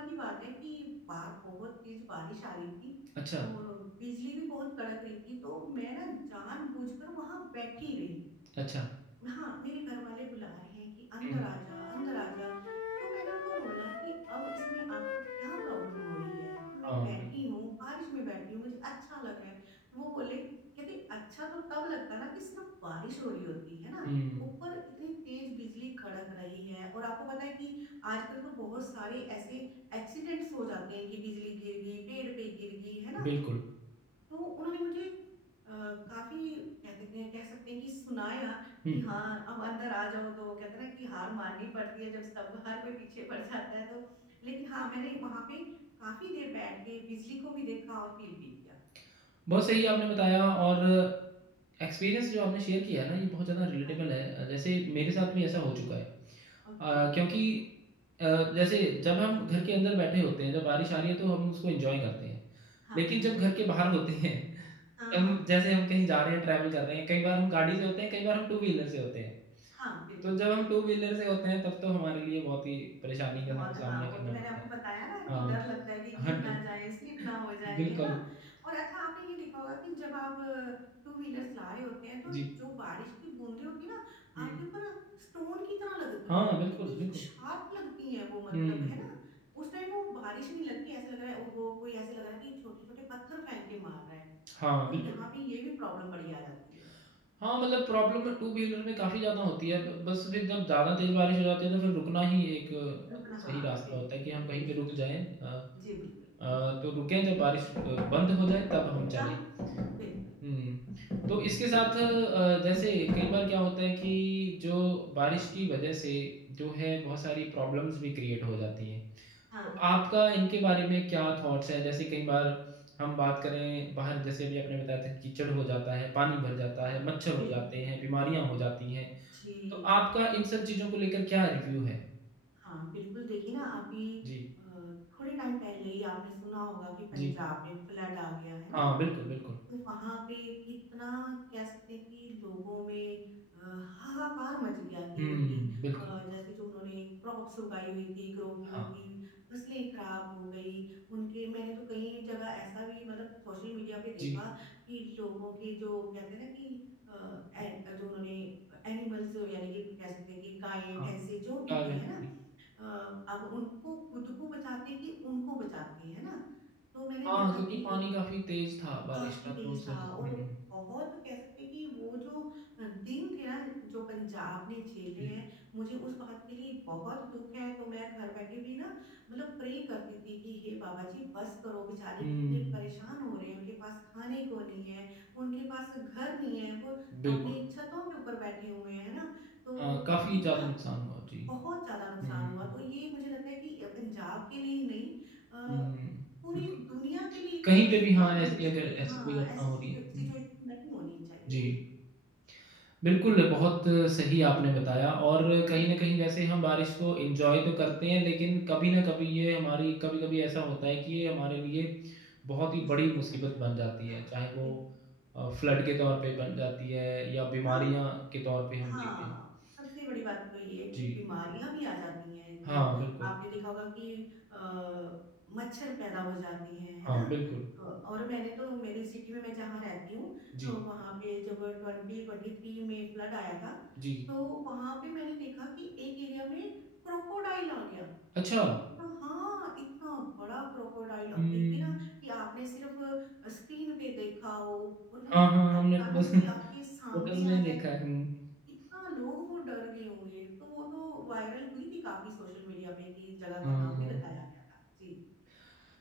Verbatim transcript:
वाली बात है कि बाहर बहुत तेज़ बारिश आ रही थी अच्छा, और बिजली भी बहुत कड़क रही थी, तो मैं ना जानबूझकर वहाँ बैठी रही। अच्छा। हाँ, मेरे घरवाले बुला रहे हैं कि अंदर आ हुँ। जा, अंदर आ जा। तो मैंने उनको बोला कि अब इसमें आपको क्या प्रॉब्लम हो रही है? मैं हाँ, बैठी बिल्कुल। हूँ, बारिश में बैठी हूँ, मुझे अच्छा लग रहा है। वो बोले, कहते अच्छा तो तब लगता है ना कि सिर्फ़ बारिश हो रही होती है ना, हुँ, ऊपर इतनी तेज़ बिजली कड़क रही है और आपको पता है कि आजकल तो बहुत सारे ऐसे एक्सीडेंट्स हो जाते हैं कि बिजली गिर गई, पेड़ पे गिर गई, है ना? बिल्कुल। तो उन्होंने मुझे अ, काफ़ी कह सकते हैं कह सकते हैं कि सुनाया कि हुँ, हाँ, अब अंदर आ जाओ, तो कहते हैं ना कि हार माननी पड़ती है जब सब हर कोई पीछे पड़ जाता है तो। लेकिन हाँ, मैंने वहाँ पे काफ़ी देर बैठ के बिजली को भी देखा और फ़ील भी किया। बहुत सही आपने बताया और एक्सपीरियंस जो आपने शेयर किया है ना, ये बहुत ज़्यादा हाँ रिलेटेबल जी। है। अ, जैसे मेरे साथ भी ऐसा हो चुका है। ओके। अ, क्योंकि अ, जैसे जब हम घर के अंदर बैठे होते हैं, जब बारिश आ रही है तो हम उसको एन्जॉय करते हैं। हाँ, लेकिन जब घर के बाहर होते हैं, हाँ, हाँ। तब जैसे हम कहीं जा रहे हैं, ट्रैवल कर रहे हैं, कई बार हम गाड़ी से होते हैं, कई बार हम टू व्हीलर से होते हैं। हाँ, तो बिल्कुल। जब हम टू व्हीलर से होते हैं, तब तो हमारे लिए बहुत ही परेशानी का सा बहुत हाँ, सामना वो तो करना मैंने पड़ता है। आपको बताया ना कि हाँ, डर लगता है कि गिर हाँ, ना ड जाएँ, स्लिप ना हो जाएँ, है ना? बिल्कुल। और अच्छा आपने ये देखा होगा कि जब आप टू व्हीलर चला रहे होते हैं तो जी। जो बारिश की बूंदें होती हैं ना, हुँ। आपके ऊपर स्टोन की तरह लगती हैं। हाँ, बिल्कुल, इतनी बिल्कुल। शार्प लगती हैं वो मतलब, है हुँ, ना? उस टाइम वो बारिश नहीं लगती, ऐसा लग रहा है ओहो! कोई ऐसे लग रहा है कि छोटे-छोटे पत्थर फेंक के मार रहा है। हाँ, तो बिल्कुल। यहाँ पे ये भी प्रॉब्लम बड़ी आ जाती है। हाँ, मतलब प्रॉब्लम टू व्हीलर में काफ़ी ज़्यादा होती है। ब बस फिर जब ज़्यादा तेज़ बारिश हो जाती है, तो फिर रुकना ही एक अ, रुकना सही हाँ, रास्ता होता है बिल्कुल। कि हम कहीं पे रुक बिल्कुल। जाएँ। अ जी, बिल्कुल। अ, तो रुकें जब बारिश अ, बंद हो जाए तब हम चलें। तब बिल्कुल। हुँ, तो इसके साथ अ, जैसे कई बार क्या होता है कि जो बारिश की वजह से जो है बहुत सारी प्रॉब्लम्स भी क्रिएट हो जाती हैं। हाँ, तो हाँ। आपका इनके बारे में क्या थॉट्स हैं? जैसे कई बार हम बात करें बाहर जैसे अभी आपने बताया था कीचड़ हो जाता है, पानी भर जाता हाँ, है, मच्छर हो बिल्कुल। जाते हैं, बीमारियाँ हो जाती हैं। तो जी। आपका इन सब चीज़ों को लेकर क्या रिव्यू है? हाँ, बिल्कुल देखिए ना अभी जी, अ, थोड़े टाइम पहले ही आपने सुना होगा कि जी। पंजाब में फ्लड आ गया, है ना? हाँ, बिल्कुल, बिल्कुल। तो वहाँ पे कितना कह सकते हैं कि लोगों में अ, हाहाकार मच गया कि उनकी हुँ, बिल्कुल। अ, जैसे जो उन्होंने क्रॉप्स उगाई हुई थी, ग्रो की हुई हाँ, थी, फसलें खराब हो गई। उनके मैंने तो कई जगह ऐसा भी मतलब सोशल मीडिया पे जी। देखा कि लोगों के जो कहते हैं ना कि अ, एन जो उन्होंने एनिमल्स यानी कि कह सकते हैं कि गायें, हाँ, भैंसें जो भी थी, है ना? जी। अ, अब उनको खुद को बचाते कि उनको बचाते, है ना? तो मैंने हाँ, देखा क्योंकि कि पानी काफ़ी तेज़ था बारिश काफ़ी का तो तेज़ उस था वजह से और हुँ, बहुत कह सकते हैं कि वो जो अ, दिन थे ना जो पंजाब ने झेले हुँ। हैं, मुझे उस बात के लिए बहुत दुःख है। तो मैं घर बैठे भी ना मतलब प्रे करती थी कि हे बाबा जी बस करो, बेचारे कितने हुँ, परेशान हो रहे हैं, उनके पास खाने को नहीं है, उनके पास घर नहीं है, वो बिल्कुल। अपनी छतों के ऊपर बैठे हुए हैं, है ना? हाँ, तो काफ़ी ज़्यादा कितना नुकसान हुआ। जी। बहुत ज़्यादा नुकसान हुआ। हुँ, तो ये मुझे लगता है कि अ, पंजाब के लिए ही नहीं अ, हुँ, पूरी बिल्कुल। दुनिया के लिए कहीं पे भी हाँ, हाँ, होनी ऐसी अगर चाहिए। ऐसी कोई हाँ, घटना ऐसी हो रही है। सिचु हुँ, सिचुएशन नहीं होनी चाहिए। जी। बिल्कुल। बिल्कुल, बहुत सही आपने बताया और कहीं न कहीं जैसे हम बारिश को एन्जॉय तो करते हैं, लेकिन कभी न कभी ये हमारी कभी-कभी ऐसा होता है कि ये हमारे लिए बहुत ही बड़ी मुसीबत बन मुसीबत बन जाती है। जाती है। हाँ, चाहे वो बिल्कुल। अ, फ्लड के तौर पे बन जाती है या हाँ, बीमारियाँ के तौर पे हम देखें। हाँ, सबसे बड़ी बात तो ये है कि जी। बीमारियाँ भी आ जाती हैं कि हाँ, बिल्कुल। आपने देखा होगा कि अ, मच्छर पैदा हो जाते हैं, है हाँ, ना? बिल्कुल। अ, और मैंने तो मेरी सिटी में मैं जहाँ रहती हूँ अ, जी, वहाँ पे जब ट्वेंटी ट्वेंटी थ्री में फ्लड आया था, जी। तो वहाँ पे मैंने देखा कि एक एरिया में क्रोकोडाइल आ गया। अच्छा! इतना हाँ, इतना बड़ा क्रोकोडाइल अब देखिए ना हुँ। कि आपने सिर्फ़ अ, स्क्रीन पे देखा हो और वो हाँ, हाँ, हमने तो अचानक बस से आपके फ़ोटोज़ सामने में आ ही जाए, देखा है। हुँ, कितना लोग वो डर गए होंगे। तो वो तो वायरल हुई थी काफ़ी सोशल मीडिया पे कि जगह का नाम भी हाँ। बताया गया था। जी।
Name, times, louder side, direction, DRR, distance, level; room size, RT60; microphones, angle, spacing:
voice 1, 0.0-2.9 3.4-8.2 9.2-15.0 15.4-20.4 20.8-24.1 24.4-29.6 29.9-33.3 34.3-35.1 35.6-44.0 44.4-45.6 46.0-48.8 53.8-54.0 56.6-57.0 62.8-63.4 65.0-65.4 69.7-70.4 73.3-80.7 81.0-86.5 86.8-89.1 89.5-94.2 94.8-96.9 103.1-104.0 104.3-104.9 105.7-106.6 109.1-110.1 119.5-119.9 126.8-128.0 129.3-129.9 132.6-134.2 134.5-138.9 139.7-143.2 143.5-145.6 145.9-156.8 157.1-158.5 158.8-162.2 162.6-166.4 166.9-168.0 169.1-170.4 170.7-190.0 190.4-190.6 191.4-195.9 196.4-201.7 212.8-213.6 214.1-214.8 215.6-215.8 217.6-218.0 218.8-219.4 219.8-222.8 223.2-225.1 225.5-227.3 227.8-233.8 234.3-236.7 237.0-238.1 239.0-245.4 246.0-247.8 248.9-255.2, equal, 75° right, -4 dB, 1.2 m, -42 dB
sound 1, 11.7-16.8, left 5 dB, 85° left, 0.4 m, -41 dB
voice 2, 16.8-17.3 24.0-24.4 33.2-33.6 38.8-39.0 49.5-51.1 51.8-57.6 58.2-62.4 62.9-64.8 65.1-69.3 70.2-74.4 75.3-75.6 76.2-76.6 77.2-77.3 77.7-78.2 82.3-82.5 84.4-84.6 86.3-87.2 88.5-88.9 94.5-95.0 96.8-97.0 97.4-103.0 103.4-105.6 106.4-109.3 110.4-119.4 119.8-122.5 123.0-129.4 129.8-132.0 134.2-134.4 137.1-137.3 138.7-139.6 145.2-146.0 148.7-148.8 154.2-154.4 160.9-161.1 161.7-162.0 167.2-170.5 175.2-175.3 182.2-182.8 187.1-187.4 189.8-191.5 192.2-192.5 195.7-196.1 196.5-196.6 197.6-200.3 201.5-201.8 202.5-214.8 215.3-219.1 220.9-221.1 222.6-223.3 227.0-227.6 230.5-230.7 234.0-234.2 238.4-238.8 241.4-241.9 245.3-246.4 247.1-248.3 253.6-254.2 255.6-255.7, right 3 dB, 35° right, -1 dB, 0.3 m, -31 dB
sound 2, 105.9-106.0 106.5-107.0 107.3-110.5 110.8-114.4 115.4-115.8, equal, 5° left, 1.1 m, -38 dB
2.7 x 2.6 x 2.8 m, 0.84 s
head